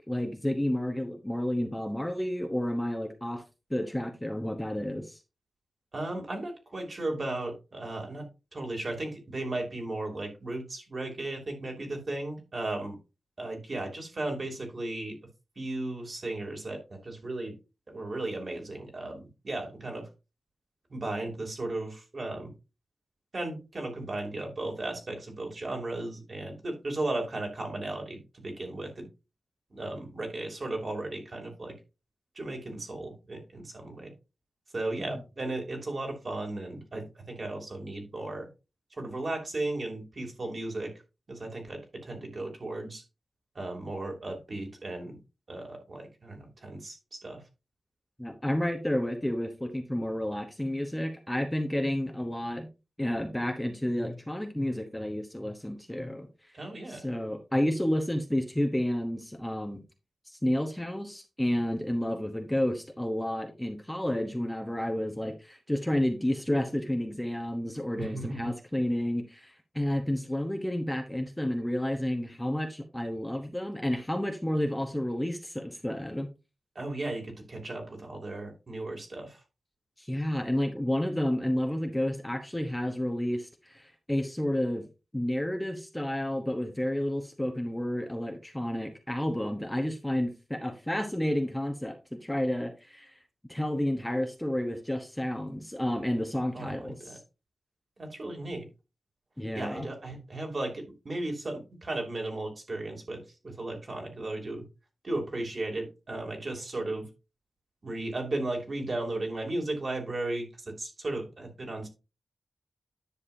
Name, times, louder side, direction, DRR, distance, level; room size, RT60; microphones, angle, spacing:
voice 1, 0.1-3.4 3.7-5.2 35.1-35.2 48.2-52.7 53.0-56.5 56.9-59.8 60.4-76.3 80.0-84.8 85.1-93.2 93.5-97.0 99.4-99.9, left 1 dB, 10° left, 4 dB, 1.0 m, -31 dB
voice 2, 5.9-8.3 8.5-13.0 13.4-15.1 15.6-17.6 17.9-20.1 20.9-22.5 23.3-29.1 29.7-31.7 32.3-34.1 34.7-38.5 38.9-40.9 41.3-43.0 43.5-45.2 45.5-47.4 56.5-57.1 68.0-68.5 76.7-79.4 96.5-97.2 98.0-98.7 99.5-104.6 105.0-107.1 107.8-111.9, right 2 dB, 50° right, 2 dB, 2.8 m, -35 dB
10.0 x 6.4 x 2.7 m, 0.28 s
wide cardioid pair, 100°, 0 cm